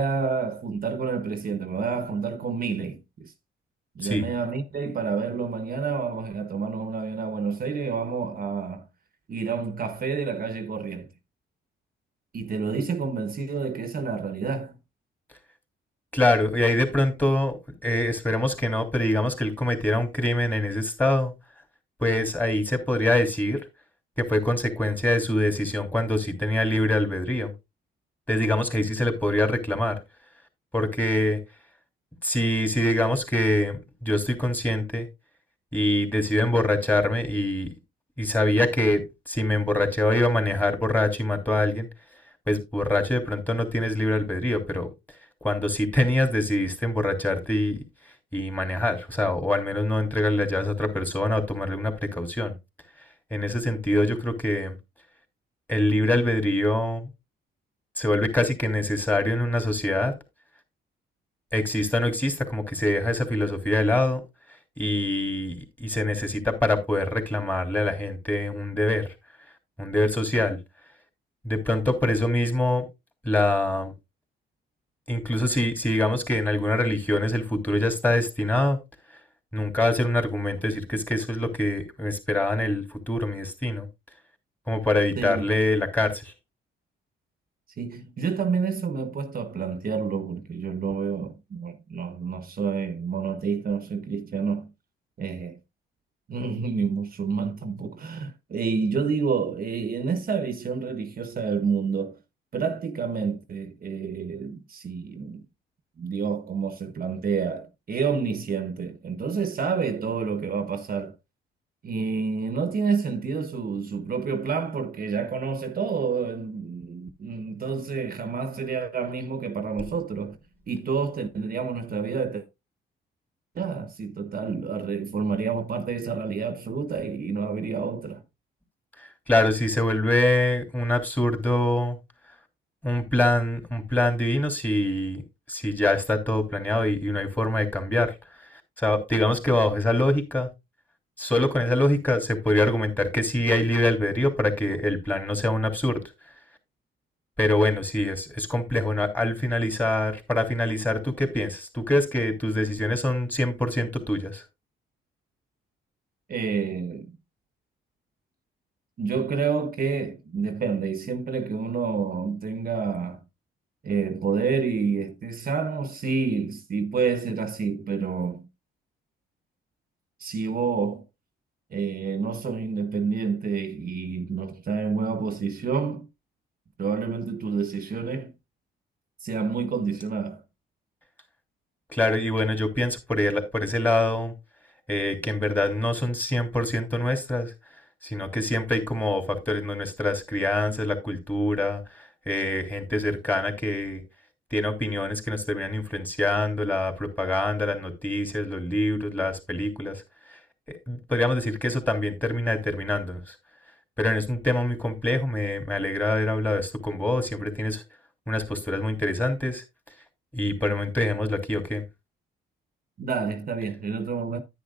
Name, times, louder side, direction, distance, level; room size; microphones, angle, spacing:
voice 1, 0.0-3.3 3.9-8.9 9.3-11.1 12.3-14.8 85.2-85.5 87.8-94.7 95.2-95.6 96.3-102.2 102.5-105.5 106.0-111.2 111.8-120.4 120.7-122.4 123.5-128.2 156.3-157.2 159.0-163.2 163.8-168.5 170.2-171.0 171.7-176.1 176.8-178.3 179.2-180.4 213.0-214.4, right 5 dB, 45° right, 1.1 m, -28 dB
voice 2, 16.1-17.6 17.8-21.3 22.0-23.6 24.2-27.5 28.3-30.0 30.7-31.4 32.2-35.1 35.7-37.7 38.2-41.9 42.5-44.9 45.4-47.8 48.3-52.5 53.3-54.7 55.7-57.1 58.0-60.1 61.5-64.2 64.8-69.1 69.8-70.6 71.4-72.8 73.2-73.9 75.1-78.8 79.5-83.9 84.7-86.3 119.8-119.9 129.3-132.0 132.8-135.2 135.5-138.1 138.8-140.5 141.2-146.0 147.4-154.4 181.9-184.3 184.9-187.5 188.0-191.8 192.3-194.0 194.5-200.0 200.7-203.3 204.0-207.8 208.3-209.6 210.3-211.8, left 1 dB, 10° left, 3.0 m, -24 dB
10.0 x 9.9 x 2.5 m
cardioid pair, 90°, 20 cm